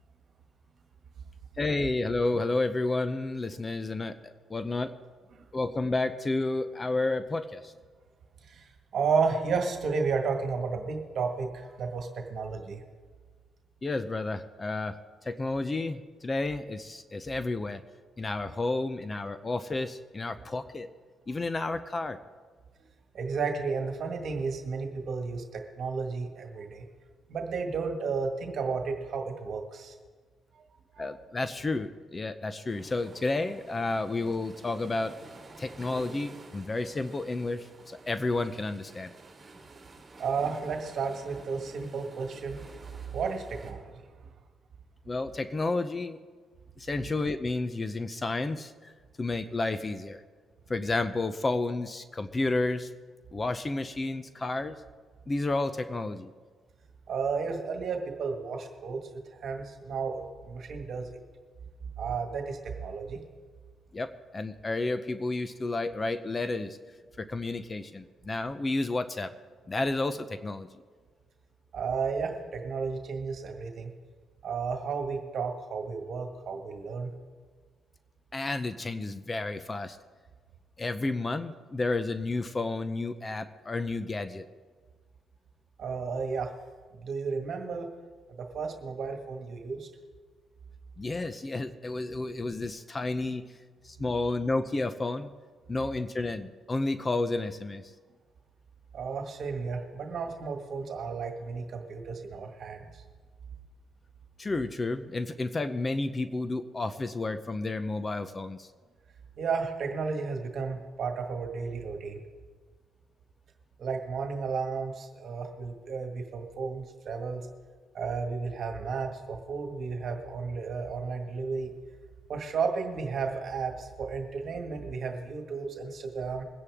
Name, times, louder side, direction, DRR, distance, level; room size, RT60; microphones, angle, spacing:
voice 1, 1.6-4.9 5.5-7.7 13.8-15.0 15.2-17.8 18.2-20.9 21.3-22.2 31.0-35.1 35.6-39.1 45.1-46.2 46.8-48.9 49.2-50.2 50.7-52.9 53.3-54.8 55.3-56.3 63.9-66.8 67.2-69.3 69.7-70.7 78.3-80.0 80.8-84.5 91.0-93.5 93.8-95.3 95.7-97.8 104.4-108.7, left 2 dB, 25° left, 11 dB, 0.7 m, -31 dB
voice 2, 8.4-12.8 23.1-26.9 27.3-29.9 30.9-31.1 40.2-42.6 43.1-44.1 57.1-61.2 62.0-63.2 71.7-73.9 74.4-77.1 85.8-86.5 87.0-87.9 88.4-89.9 98.9-103.0 109.4-112.2 113.8-117.5 117.9-121.7 122.3-126.4, right 5 dB, 60° right, 3 dB, 1.8 m, -33 dB
sound 1, 32.7-43.7, right 2 dB, 25° right, 4.4 m, -50 dB
22.5 x 9.9 x 3.6 m, 1.5 s
cardioid pair, 90°, 0 cm